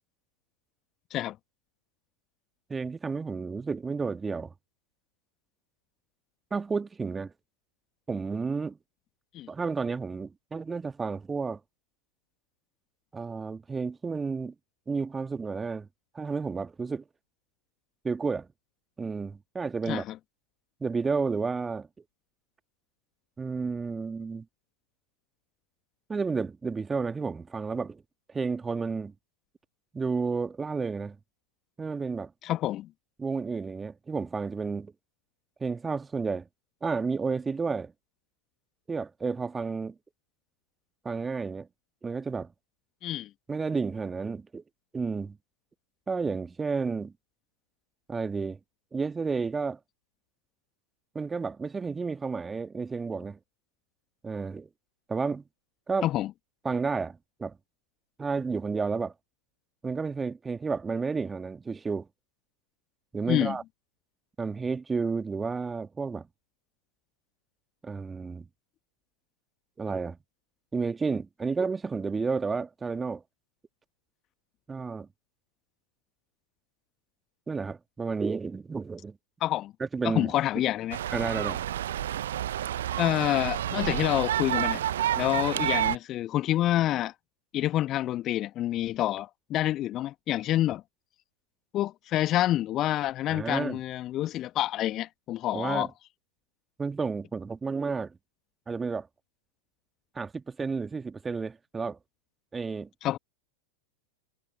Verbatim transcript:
ใช่ครับ เพลงที่ทำให้ผมรู้สึกไม่โดดเดี่ยว ถ้าพูดถึงนะ ผม อืม ถ้าเป็นตอนเนี้ยผม น่า น่าจะฟังพวก เอ่อ เพลงที่มันมีความสุขหน่อยแล้วกัน ถ้าทำให้ผมแบบรู้สึก ฟีลกูด อะ อืม ก็อาจจะเป็อน า แบบ ครับ The Beatles หรือว่า อืม น่าจะเป็น The The Beatles นะ ที่ผมฟังแล้วแบบเพลงโทนมัน ดูร่าเริงอะนะ ถ้ามันเป็นแบบ ครับผม วงอื่น ๆ อย่างเงี้ย ที่ผมฟังจะเป็นเพลงเศร้าเสียส่วนใหญ่ อา มี Oasis ด้วย ที่แบบ เออ พอฟัง ฟังง่าย อย่างเงี้ย มันก็จะแบบ อืม ไม่ได้ดิ่งขนาดนั้น อืม ก็อย่างเช่น อะไรดี Yesterday ก็ มันก็แบบไม่ใช่เพลงที่มีความหมายในเชิงบวกนะ เออ แต่ว่าก็ครับผม ฟังได้อะ แบบถ้าอยู่คนเดียวแล้วแบบ มันก็เป็นเพลง เพลงที่แบบมันไม่ได้ดิ่งขนาดนั้น ชิล ๆ หรือไอมื่ก็ ม อืม Hey Jude หรือว่าพวกแบบ เอ่อ อะไรอะ Imagine อันนี้ก็ไม่ใช่ของ The Beatles แต่ว่า John Lennon ก็ นั่นแหละครับ ประมาณนี้ ครับผม แลก็จะเป็น ้วผมขอถามอีกอย่างได้ไหม? อา ได้ ๆ ๆ เอ่อ นอกจากที่เราคุยกันไปเนี่ย แล้วอีกอย่างหนึ่ง ก็คือคุณคิดว่า อิทธิพลทางดนตรีเนี่ยมันมีต่อด้านอื่น ๆ บ้างไหม? อย่างเช่น แบบพวกแฟชั่น หรือว่าทางด้านการเมอา ือง หรือว่าศิลปะ อะไรอย่างเงี้ย ผมขอ ผมว่า มันส่งผลกระทบมาก ๆ อาจจะเป็นแบบ สามสิบเปอร์เซ็นต์ หรือ สี่สิบเปอร์เซ็นต์ เลย สำหรับไอ้ ครับ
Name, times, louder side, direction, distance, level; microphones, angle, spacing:
voice 1, 2.7-4.5 6.5-7.3 8.1-8.8 9.5-11.6 13.1-14.5 14.9-15.9 16.1-17.0 18.0-18.5 19.0-20.0 20.8-21.9 23.4-24.5 26.1-28.0 28.3-29.1 29.9-31.2 31.8-32.3 33.2-34.9 35.6-36.5 36.8-37.9 38.9-40.0 41.0-41.7 42.0-42.5 43.5-44.6 44.9-45.4 46.1-47.1 48.1-48.6 48.9-49.8 51.1-53.4 54.2-54.7 55.1-55.4 55.9-56.1 56.6-57.6 58.2-59.1 59.8-62.1 63.1-63.6 64.4-66.3 67.8-68.4 69.8-70.2 70.7-73.2 74.7-75.1 77.5-79.2 79.8-80.6 81.1-81.7 93.3-93.8 95.5-95.9 96.8-98.1 98.7-99.1 100.2-102.0 102.5-102.9, right 4 dB, 15° right, 2.2 m, -31 dB
voice 2, 19.9-20.2 32.4-32.9 43.0-43.3 56.0-56.3 63.3-63.6 79.4-79.7 80.0-81.0 83.0-84.8 85.1-87.1 87.5-90.8 91.7-95.9 103.0-103.2, left 13 dB, 35° left, 1.5 m, -27 dB
sound 1, 80.9-86.0, right 11 dB, 60° right, 0.9 m, -29 dB
figure-of-eight pair, 90°, 0 cm